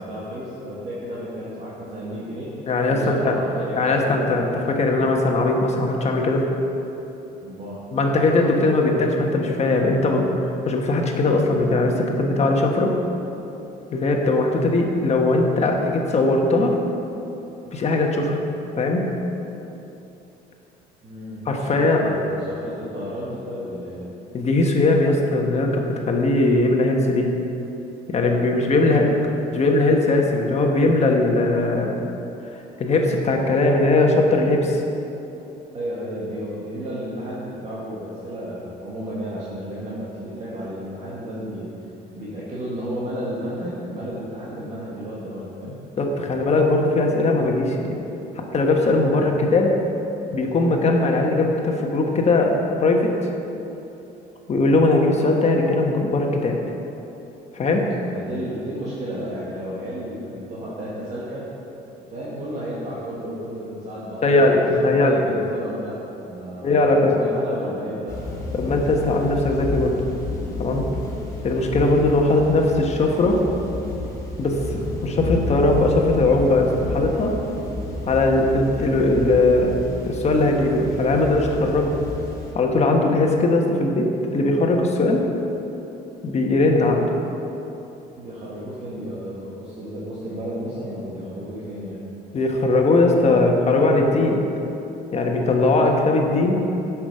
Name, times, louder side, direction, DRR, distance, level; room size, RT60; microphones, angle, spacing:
voice 1, 0.0-2.5 2.9-4.7 7.4-7.8 21.0-24.0 28.8-29.0 35.7-41.8 42.2-45.8 58.0-61.5 62.1-68.3 88.2-92.1, equal, 45° right, -8 dB, 1.9 m, -32 dB
voice 2, 2.7-3.4 3.8-6.4 7.9-10.3 10.6-13.0 13.9-16.8 17.7-18.4 18.8-19.1 21.4-22.1 24.3-27.3 28.1-29.1 29.5-31.9 32.8-34.8 46.0-48.0 48.4-49.7 50.3-53.1 54.5-56.6 57.5-57.9 64.2-65.2 66.6-67.1 68.5-70.0 70.6-70.9 71.4-73.4 74.4-77.3 78.1-79.8 80.1-81.9 82.5-85.2 86.2-87.0 92.3-94.4 95.1-96.5, left 2 dB, 40° left, 1 dB, 1.3 m, -19 dB
Thunder / Rain, 68.1-82.5, left 2 dB, 20° left, 2.3 m, -31 dB
8.4 x 6.1 x 6.8 m, 3.0 s
cardioid pair, 110°, 17 cm